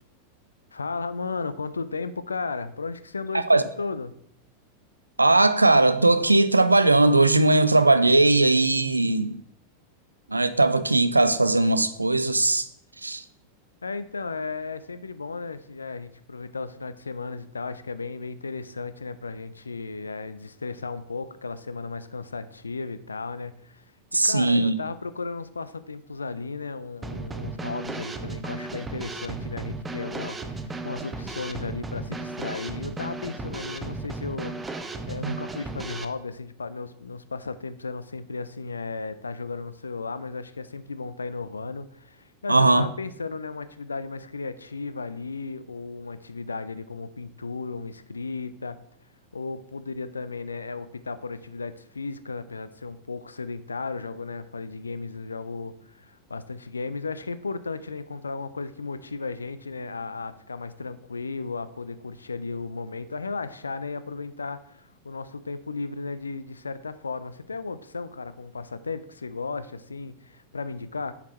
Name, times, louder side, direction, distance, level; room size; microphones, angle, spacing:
voice 1, 0.7-4.1 13.8-23.8 24.2-48.8 49.3-71.1, left 4 dB, 75° left, 0.4 m, -35 dB
voice 2, 5.2-9.4 10.3-12.7 13.0-13.2 24.1-24.7 35.2-35.4 42.5-42.9, right 2 dB, 80° right, 0.4 m, -19 dB
Drum kit / Snare drum, 27.0-36.1, right 3 dB, 15° right, 0.5 m, -35 dB
6.8 x 4.8 x 4.3 m
figure-of-eight pair, 90°, 0 cm